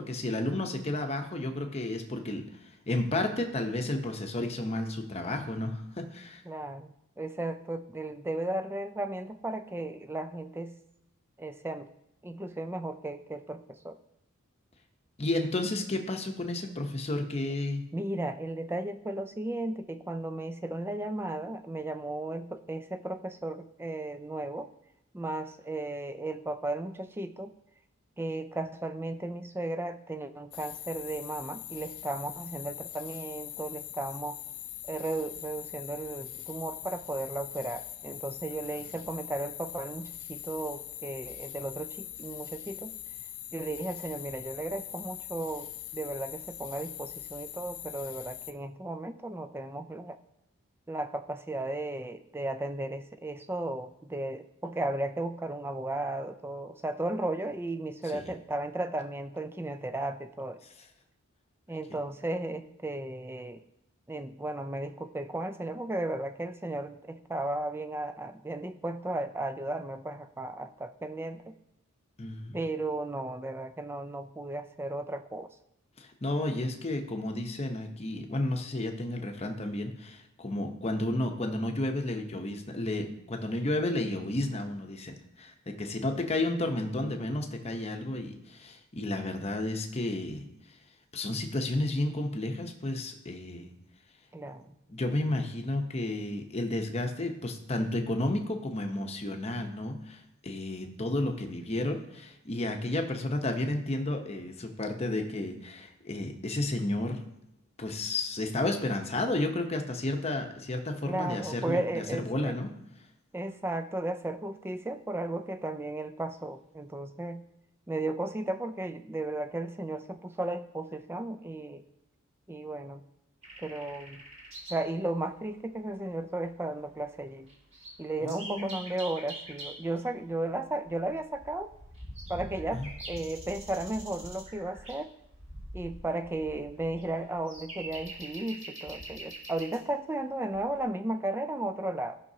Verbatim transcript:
Porque si el alumno se queda abajo, yo creo que es porque el- en parte tal vez el profesor hizo mal su trabajo, ¿no? Claro, exacto. de- Debe darle herramientas para que la gente s- eh, sea inclusive mejor que, que el profesor. Y entonces, ¿qué pasó con ese profesor que... Mira, el detalle fue lo siguiente, que cuando me hicieron la llamada, me llamó el pro- ese profesor eh, nuevo, más eh, el papá del muchachito, que casualmente mi suegra tenía un cáncer de mama y le estábamos haciendo el tratamiento, le estábamos eh, redu- reduciendo el tumor para poderla operar. Entonces yo le hice el comentario al papá del muchachito, que, del otro chi- muchachito, yo le dije al señor, mira, yo le agradezco mucho, de verdad que se ponga a disposición y todo, pero de verdad que en este momento no tenemos la, la capacidad de, de atender ese- eso, de, porque habría que buscar un abogado, todo, o sea, todo el rollo, y mi suegra te- Sí. estaba en tratamiento, en quimioterapia y todo eso. que- Entonces, este, en- bueno, me disculpé con el señor porque de verdad que el señor estaba bien, a- a- bien dispuesto a, a ayudarme, pues, a a estar pendiente, mm, pero no, de verdad que no, no pude hacer otra cosa. No, y es que como dicen aquí, bueno, no sé si ya tenga el refrán también, como cuando uno, cuando no llueve le llovizna, le, cuando no llueve le llovizna, uno dice, de que si no te cae un tormentón, de menos te cae algo y, y la verdad es que pues, son situaciones bien complejas, pues eh, Claro, yo me imagino que el desgaste, pues tanto económico como emocional, ¿no? Eh, todo lo que vivieron y aquella persona también entiendo eh, su parte de que eh, ese señor, pues estaba esperanzado, yo creo que hasta cierta, cierta forma de claro, pues hacerlo, de e- hacer es, bola, ¿no? exacto, de hacer justicia por algo que también él pasó. Entonces, me dio cosita porque de verdad que el señor se puso a la disposición y, y bueno, pero, o sea, y lo más triste es que ese señor todavía está dando clase allí. Y le dieron un poco de horas, y yo, sa- yo, la, sa- yo la había sacado para que ella eh, pensara mejor lo que iba a hacer y para que me dijera a dónde quería inscribirse y todo aquello. Ahorita está estudiando de nuevo la misma carrera en otro lado.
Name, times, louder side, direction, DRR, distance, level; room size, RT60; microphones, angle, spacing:
voice 1, 0.0-6.4 15.2-17.8 58.1-58.3 72.2-72.6 76.0-90.4 91.1-93.7 94.9-107.2 107.8-112.7 128.2-128.7 132.7-132.9, left 1 dB, 30° left, 4 dB, 0.8 m, -32 dB
voice 2, 6.5-10.7 11.4-11.9 12.2-14.0 17.9-24.7 25.1-27.5 28.2-34.4 34.9-42.9 43.5-50.2 50.9-60.6 61.7-63.6 64.1-71.4 72.5-75.5 94.3-94.8 111.1-112.5 113.3-117.4 117.9-121.8 122.5-123.0 123.6-124.2 124.7-127.5 128.0-131.7 132.3-135.1 135.7-142.2, right 2 dB, 10° right, 9 dB, 0.4 m, -35 dB
sound 1, 30.5-48.5, left 12 dB, 75° left, 0.6 m, -42 dB
sound 2, 123.4-124.9 125.2-125.3 126.0-126.1 126.2-126.6 127.1-127.2 127.4-129.9 130.5-139.8 140.5-140.8, right 1 dB, 30° right, 1.7 m, -44 dB
15.5 x 5.9 x 2.8 m, 0.82 s
head